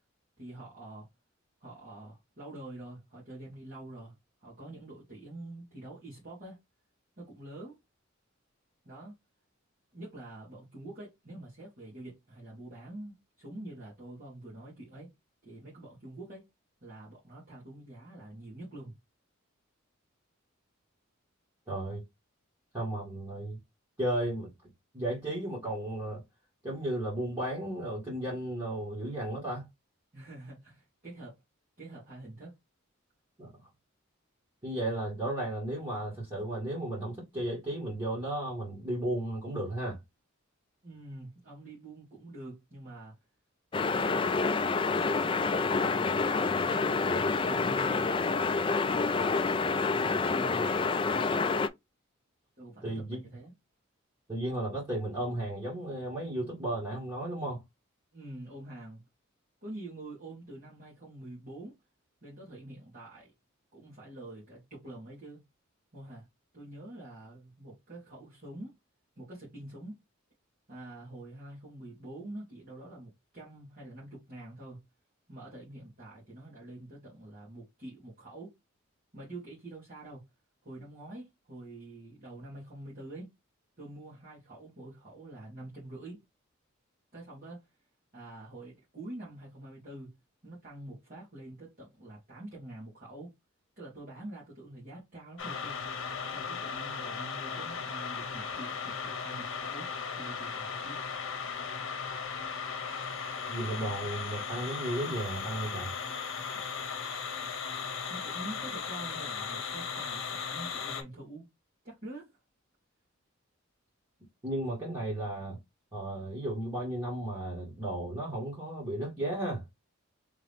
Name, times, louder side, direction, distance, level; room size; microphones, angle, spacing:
voice 1, 0.4-1.1 1.6-6.6 7.2-7.8 8.8-9.1 9.9-15.1 15.4-16.5 16.8-18.9 30.1-31.4 31.8-32.6 40.8-43.2 43.7-44.2 44.6-48.2 48.6-51.3 52.6-53.5 58.1-59.0 59.6-61.8 62.2-63.3 63.7-65.4 65.9-66.3 66.5-68.7 69.2-70.0 70.7-74.8 75.3-78.5 79.1-80.2 80.6-83.3 83.8-86.2 87.1-87.7 88.1-90.1 90.4-93.3 93.8-95.8 96.3-99.9 100.2-101.1 106.5-106.7 108.1-111.5 111.8-112.4, right 1 dB, 45° right, 1.8 m, -46 dB
voice 2, 21.7-22.0 22.7-23.6 24.0-24.5 24.9-26.2 26.6-29.7 33.4-33.5 34.6-40.0 52.8-53.2 54.3-57.6 103.5-105.9 114.4-115.6 115.9-119.6, right 1 dB, 20° right, 1.8 m, -34 dB
sound 1, 43.7-51.7, left 4 dB, 25° left, 0.3 m, -28 dB
sound 2, 95.4-111.0, left 6 dB, 65° left, 0.9 m, -37 dB
3.6 x 2.9 x 3.4 m
head